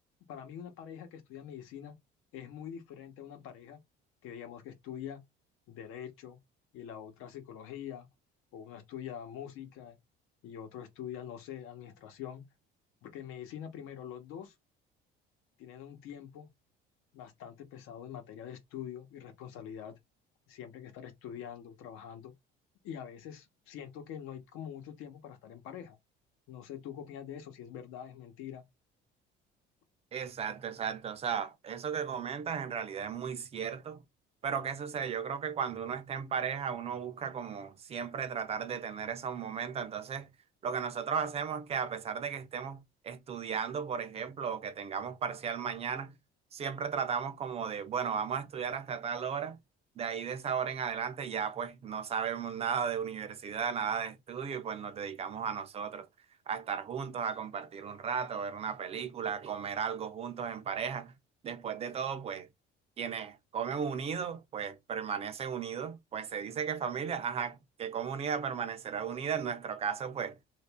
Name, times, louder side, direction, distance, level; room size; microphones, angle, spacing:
voice 1, 0.3-2.0 2.3-3.8 4.2-5.2 5.7-6.4 6.7-8.1 8.5-10.0 10.4-12.5 13.0-14.5 15.6-16.5 17.1-20.0 20.5-22.3 22.8-26.0 26.5-28.6, left 9 dB, 75° left, 1.0 m, -44 dB
voice 2, 30.1-34.0 34.4-40.3 40.6-46.1 46.5-49.6 50.0-56.1 56.5-61.1 61.4-62.5 63.0-70.4, right 7 dB, 30° right, 0.4 m, -35 dB
3.0 x 2.5 x 3.4 m
cardioid pair, 170°, 21 cm